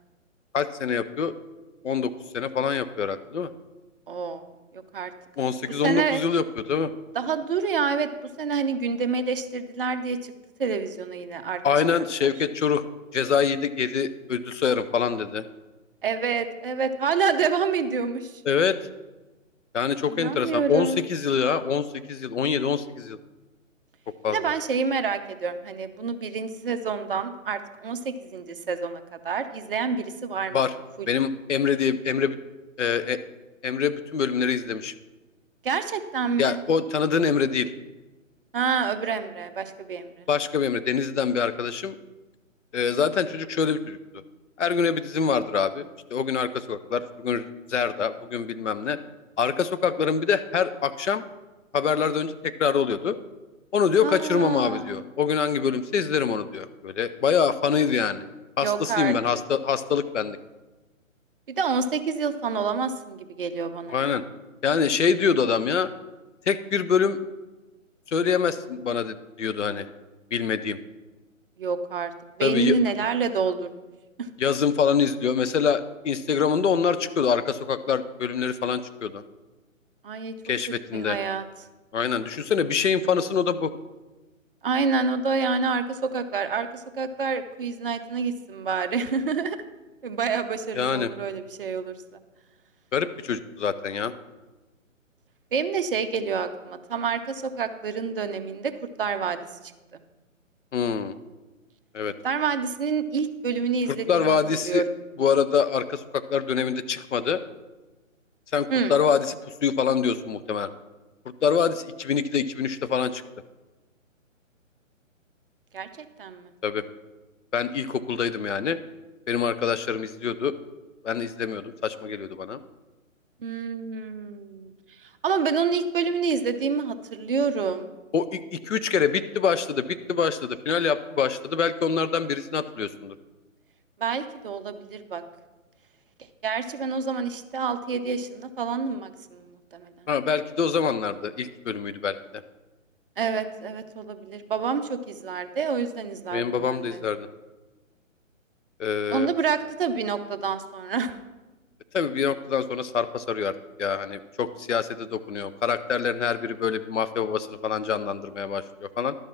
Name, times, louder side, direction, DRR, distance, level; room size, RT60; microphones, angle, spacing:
voice 1, 0.5-1.3 1.8-3.5 5.4-6.9 11.6-12.8 13.1-15.4 18.5-18.8 19.7-23.2 24.2-24.5 30.5-30.7 31.1-32.4 32.8-33.2 33.6-34.9 36.4-37.7 40.3-41.9 42.7-44.0 44.6-45.8 46.1-49.0 49.4-51.2 51.7-53.2 53.7-58.2 58.6-60.4 63.9-64.2 64.6-65.9 66.5-67.2 68.1-69.9 70.3-70.8 72.4-72.8 74.4-79.2 80.4-81.2 81.9-83.7 90.7-91.1 92.9-94.1 100.7-101.1 101.9-102.1 104.1-104.8 105.2-107.4 108.5-110.7 111.4-113.2 116.6-116.8 117.5-118.8 119.3-120.5 121.0-122.6 128.1-133.1 140.1-142.2 146.3-147.3 148.8-149.3 151.9-153.5 153.8-159.1, left 6 dB, 65° left, 12 dB, 0.7 m, -25 dB
voice 2, 4.1-4.4 4.7-5.1 5.8-6.2 7.1-8.1 8.4-10.3 10.6-11.6 12.2-12.3 16.0-18.4 20.1-21.0 24.3-30.6 35.6-36.6 38.5-40.3 54.0-55.0 58.6-59.4 61.6-64.1 71.6-72.1 72.4-73.8 74.2-74.3 80.0-80.3 80.9-81.4 84.6-89.6 90.0-91.9 95.5-98.7 99.0-99.4 99.9-100.0 102.2-104.4 104.7-104.9 108.7-108.9 115.7-115.9 116.2-116.5 123.4-124.7 125.0-127.9 134.0-135.2 136.4-140.1 143.2-147.0 149.1-151.2, right 5 dB, 45° right, 8 dB, 0.7 m, -28 dB
12.0 x 5.6 x 5.8 m, 1.2 s
figure-of-eight pair, 145°, 40 cm